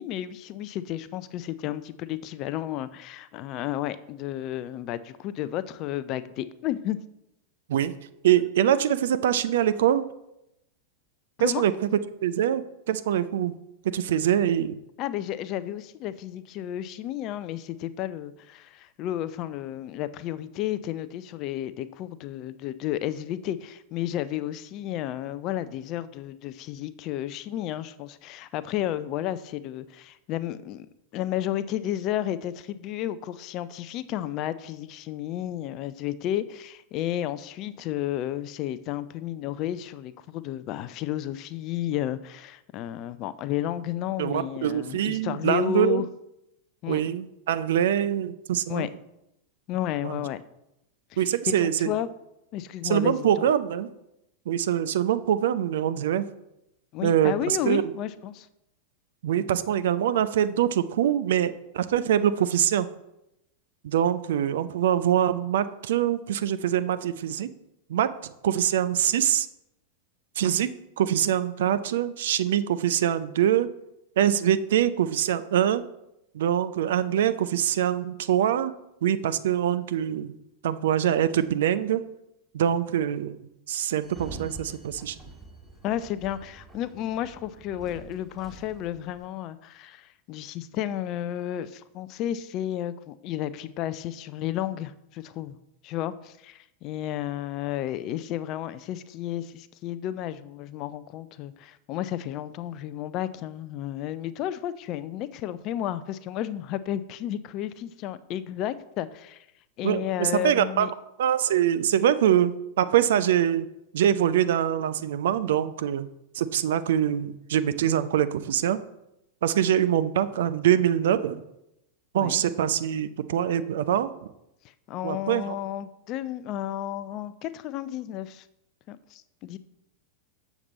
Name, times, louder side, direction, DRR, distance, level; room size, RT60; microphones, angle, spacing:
voice 1, 0.0-7.0 11.4-11.6 15.0-30.9 31.1-46.0 46.8-47.0 48.7-48.9 49.7-50.4 51.5-52.1 52.5-53.5 56.9-58.5 85.8-95.6 95.8-109.5 109.8-110.9 122.2-122.4 124.9-128.5 128.9-129.6, left 12 dB, 40° left, 15 dB, 0.4 m, -32 dB
voice 2, 8.2-10.0 11.4-11.7 12.2-13.6 13.9-14.8 44.2-46.0 46.9-48.9 50.0-50.1 51.2-51.9 52.8-53.9 54.5-56.3 57.0-57.8 59.2-62.9 63.8-67.5 67.9-68.1 68.4-69.5 70.4-70.7 71.0-73.7 74.2-75.8 76.3-78.7 79.0-80.3 80.6-82.0 82.5-83.4 83.7-85.2 109.8-110.9 111.2-113.7 113.9-116.1 116.3-118.8 119.4-121.4 122.1-124.1 125.0-125.6, right 10 dB, 60° right, 13 dB, 0.4 m, -24 dB
Sliding door, 84.0-89.3, right 2 dB, 5° right, 1.7 m, -46 dB
7.1 x 6.7 x 4.1 m, 0.85 s
figure-of-eight pair, 90°, 0 cm